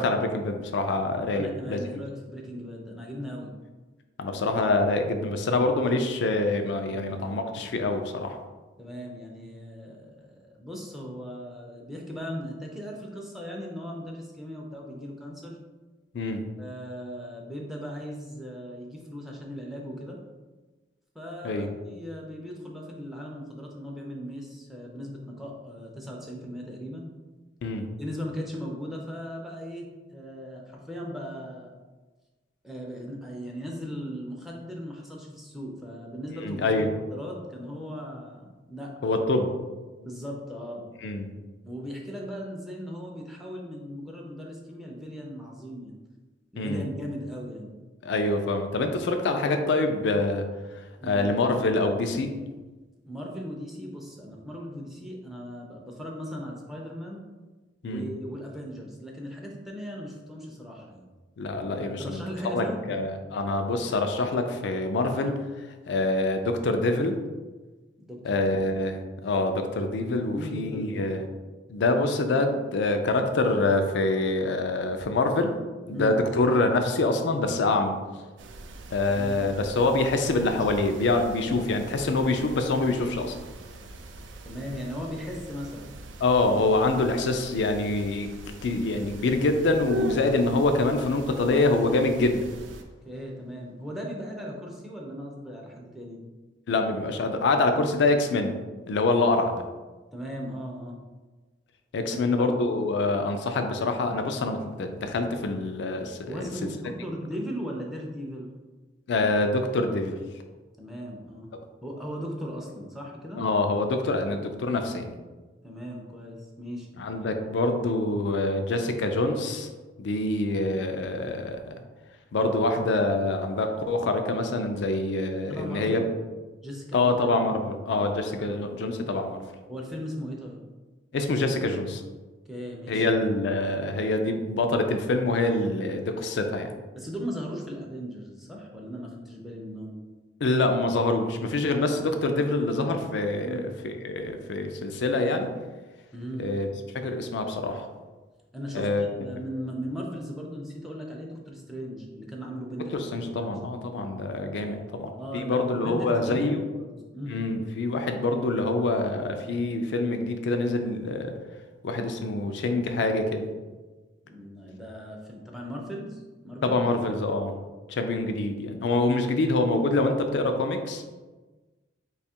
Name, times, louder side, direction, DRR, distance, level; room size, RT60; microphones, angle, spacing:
voice 1, 0.0-1.8 4.2-8.4 16.1-16.4 21.4-21.7 27.6-27.9 36.4-36.9 39.0-39.5 41.0-41.3 46.6-46.8 48.0-50.5 51.0-52.3 57.8-58.0 61.4-62.2 62.5-65.4 65.9-67.2 68.2-71.2 71.7-75.5 75.9-77.9 78.9-83.3 86.2-88.3 88.6-92.5 96.7-98.6 98.9-99.6 101.9-106.5 109.1-110.2 113.4-115.1 117.0-119.7 120.0-121.7 122.3-126.1 126.9-129.4 131.1-132.0 132.9-136.7 140.4-145.5 146.4-146.7 146.9-147.8 148.7-149.1 152.9-156.6 157.3-161.3 161.8-163.5 166.6-167.6 167.9-171.1, left 2 dB, 65° left, 6 dB, 0.4 m, -25 dB
voice 2, 1.3-3.5 6.9-7.0 8.8-15.6 16.6-20.2 21.1-27.1 28.0-31.7 32.6-39.2 40.0-40.9 41.6-46.0 46.5-47.8 51.0-51.3 53.1-57.2 57.8-61.0 61.8-63.1 68.1-68.4 70.2-71.0 75.9-76.1 79.1-79.4 84.4-85.9 93.1-96.2 100.1-101.0 102.0-102.2 106.3-108.5 110.8-111.5 111.8-113.4 115.6-116.9 125.5-126.0 126.6-127.1 129.7-130.6 132.5-133.1 136.9-140.0 143.4-143.6 146.1-146.4 148.5-153.3 154.6-157.3 164.3-166.8, equal, ahead, -2 dB, 0.4 m, -38 dB
sound 1, 78.4-92.8, right 2 dB, 80° right, 0.4 m, -40 dB
2.9 x 2.4 x 4.2 m, 1.3 s
head